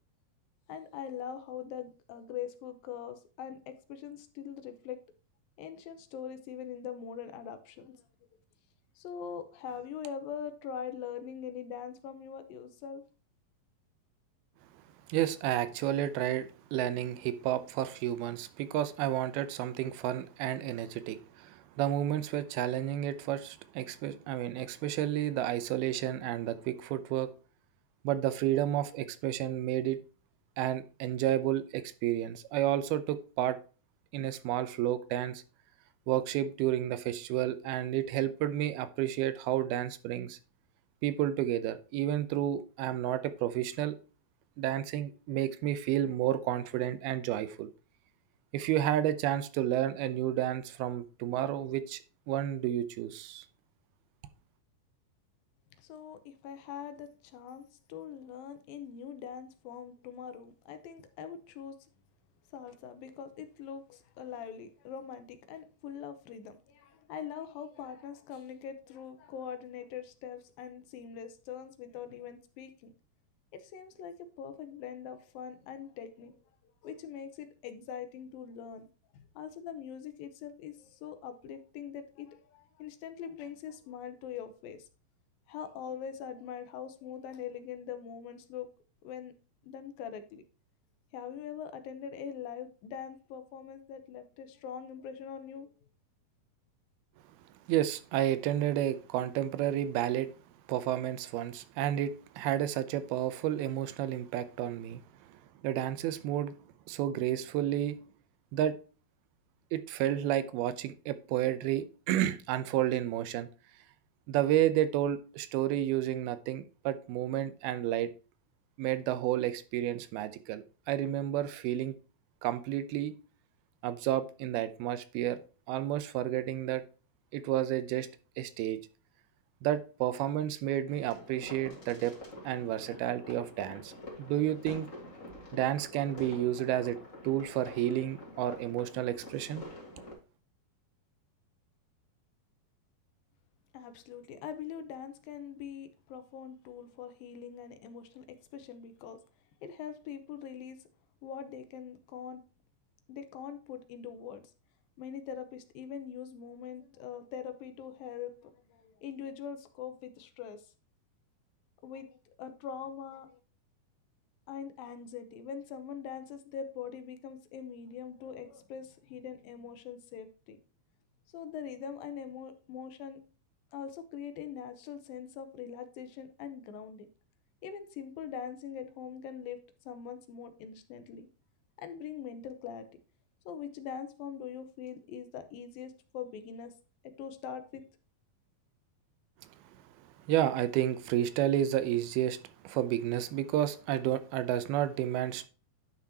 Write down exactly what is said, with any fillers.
And I love how the uh, graceful curves and expressions still reflect ancient stories even in the modern adaptations. So, have you ever tried learning any dance from your yourself? Yes, I actually tried learning hip hop for few months because I wanted something fun and energetic. The movements were challenging at first, espe- I mean, especially the isolation and the quick footwork, but the freedom of expression made it an enjoyable experience. I also took part in a small folk dance workshop during the festival, and it helped me appreciate how dance brings people together. Even though I am not a professional, dancing makes me feel more confident and joyful. If you had a chance to learn a new dance from tomorrow, which one do you choose? So, if I had the chance to learn a new dance form tomorrow, I think I would choose salsa because it looks lively, romantic, and full of rhythm. I love how partners communicate through coordinated steps and seamless turns without even speaking. It seems like a perfect blend of fun and technique, which makes it exciting to learn. Also, the music itself is so uplifting that it instantly brings a smile to your face. Have always admired how smooth and elegant the movements look when done correctly. Have you ever attended a live dance performance that left a strong impression on you? Yes, I attended a contemporary ballet performance once and it had a, such a powerful emotional impact on me. The dances moved so gracefully that it felt like watching a poetry unfold in motion. The way they told story using nothing but movement and light made the whole experience magical. I remember feeling completely absorbed in the atmosphere, almost forgetting that it was a just a stage. That performance made me appreciate the depth and versatility of dance. Do you think dance can be used as a tool for healing or emotional expression? Absolutely. I believe dance can be a profound tool for healing and emotional expression because it helps people release what they can can't they can't put into words. Many therapists even use movement uh, therapy to help individuals cope with stress, with a trauma and anxiety. When someone dances, their body becomes a medium to express hidden emotions safely. So the rhythm and emo- motion also create a natural sense of relaxation and grounding. Even simple dancing at home can lift someone's mood instantly and bring mental clarity. So which dance form do you feel is the easiest for beginners to start with? Yeah, I think freestyle is the easiest for beginners because I don't I does not demand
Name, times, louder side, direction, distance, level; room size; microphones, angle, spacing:
voice 1, 0.7-5.0 5.6-8.1 9.0-13.0 55.8-61.8 62.5-72.9 73.5-76.4 76.8-78.9 79.4-84.9 85.5-88.7 89.0-89.3 89.6-90.4 91.1-95.7 143.7-149.2 149.6-150.8 151.2-152.4 153.1-154.4 155.0-160.6 161.8-163.4 164.5-170.6 171.3-173.2 173.7-177.1 177.6-179.6 179.9-181.3 181.8-182.9 183.5-186.7 187.2-187.8, left 8 dB, 80° left, 2.5 m, -43 dB
voice 2, 15.1-27.3 28.0-30.0 30.6-33.6 34.1-35.4 36.1-40.4 41.0-44.0 44.6-47.7 48.5-52.0 52.3-53.5 97.7-100.3 100.7-105.0 105.6-106.6 106.9-108.0 108.5-108.8 109.7-113.5 114.3-118.1 118.8-122.0 122.4-123.1 123.8-125.4 125.7-126.8 127.3-128.1 128.4-128.8 129.6-132.1 132.4-133.9 134.2-134.9 135.5-137.0 137.2-139.7 190.3-192.4 192.6-195.5, right 12 dB, 85° right, 2.7 m, -31 dB
sound 1, 130.9-140.1, left 1 dB, 25° left, 2.2 m, -47 dB
10.5 x 5.9 x 2.9 m
omnidirectional pair, 4.3 m